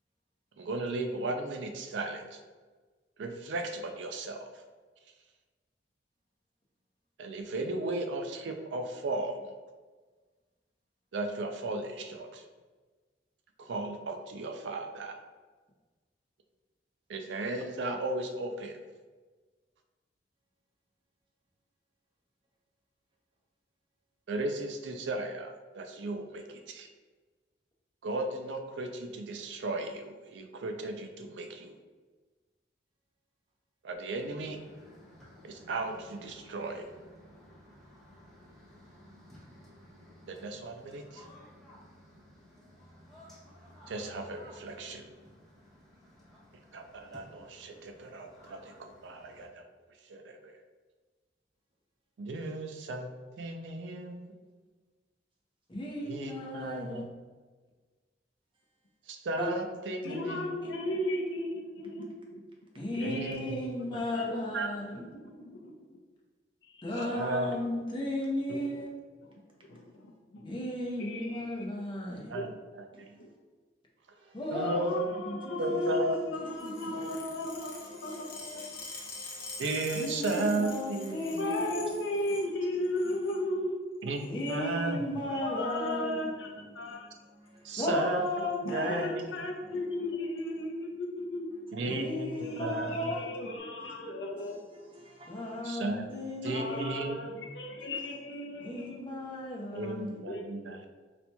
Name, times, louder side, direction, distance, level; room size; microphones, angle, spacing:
voice 1, 0.6-2.4 3.2-4.5 7.2-9.4 11.1-12.4 13.6-15.2 17.1-18.8 24.3-26.9 28.0-31.7 33.8-34.6 35.4-36.8 40.3-41.2 43.9-45.0 46.7-49.6 50.1-50.5 52.2-53.1 53.4-54.3 56.0-57.1 59.1-60.5 63.0-63.7 64.5-64.7 67.1-67.6 68.5-68.6 72.3-72.8 74.5-76.2 79.6-81.5 84.0-85.0 87.6-88.2 88.7-89.2 91.7-93.1 95.6-97.4 99.7-100.8, right 2 dB, 75° right, 0.4 m, -35 dB
sound 1, 34.2-49.5, left 1 dB, ahead, 1.3 m, -55 dB
voice 2, 55.7-57.0 59.4-59.5 60.6-60.7 62.8-65.1 66.8-68.9 70.4-72.3 74.3-74.7 77.0-77.2 79.9-81.9 84.2-86.2 87.8-89.1 91.8-93.3 95.3-96.9 98.6-100.2, left 1 dB, 25° left, 0.7 m, -35 dB
voice 3, 60.0-62.4 62.9-64.5 65.1-65.8 66.6-67.6 69.7-70.4 71.0-71.6 72.3-72.5 74.5-78.7 80.3-80.7 81.4-83.8 84.3-87.1 88.6-91.5 92.3-94.6 96.4-99.0 100.3-100.4, left 1 dB, 85° left, 0.6 m, -36 dB
voice 4, 74.2-75.0 75.6-77.0 77.8-80.4 81.0-82.4 86.5-87.8 88.2-88.5 89.6-89.8 90.9-91.0 91.3-91.6 92.3-96.4 98.6-99.5, right 1 dB, 30° right, 0.7 m, -57 dB
sound 2, 76.6-82.5 82.8-83.4 84.1-84.6 85.7-85.9 86.9-87.2 87.5-87.6 87.9-88.0 88.3-88.7 89.3-89.4 90.4-90.5, left 3 dB, 55° left, 0.8 m, -45 dB
4.2 x 2.8 x 2.2 m
head